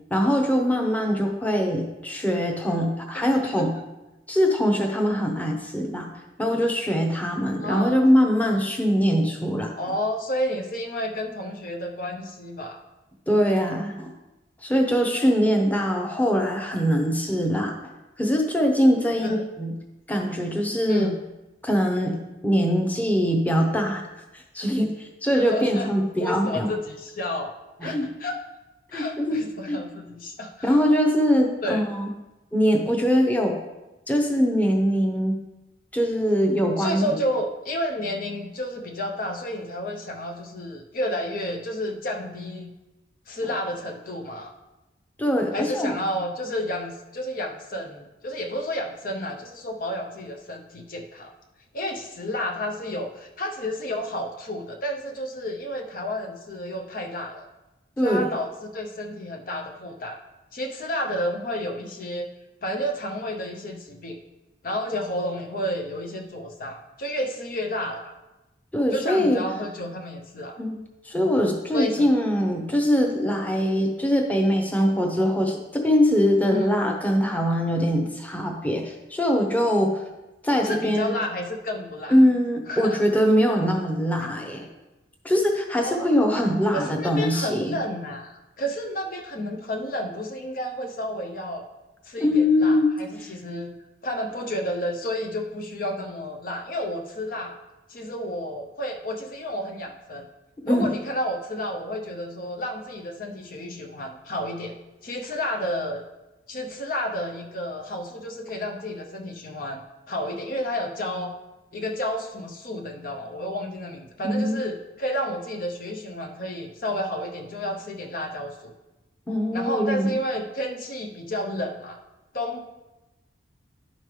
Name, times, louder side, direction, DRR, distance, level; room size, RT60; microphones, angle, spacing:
voice 1, 0.1-3.7 4.3-6.1 6.4-9.7 13.3-14.1 14.6-17.8 18.2-19.7 20.1-21.1 21.6-22.2 22.4-24.0 24.3-26.7 27.8-28.1 28.9-29.4 29.7-29.8 30.6-32.1 32.5-33.6 34.1-35.4 35.9-37.1 45.2-46.0 58.0-58.3 68.7-69.4 70.6-70.8 71.0-80.0 80.4-81.2 82.1-84.7 85.2-87.8 92.2-92.9 93.2-93.3 100.7-100.9 114.2-114.6 119.3-120.1, equal, 10° left, 1 dB, 0.9 m, -22 dB
voice 2, 3.1-3.7 7.6-8.0 9.8-12.8 19.2-19.4 20.9-21.1 25.3-25.9 26.2-27.5 27.8-28.4 28.9-30.8 31.6-31.8 36.8-42.7 43.3-44.5 45.5-51.3 51.7-57.5 58.0-60.2 60.5-62.3 62.6-64.2 64.6-68.1 68.9-70.6 71.7-71.9 76.5-76.7 80.6-82.2 82.7-83.0 85.7-86.3 86.7-88.3 88.6-91.7 92.0-93.8 94.0-97.6 97.9-100.3 100.6-104.7 105.0-106.0 106.5-111.3 111.7-118.7 119.5-122.0 122.3-122.6, equal, 50° left, 2 dB, 0.7 m, -31 dB
11.0 x 5.3 x 3.3 m, 1.0 s
head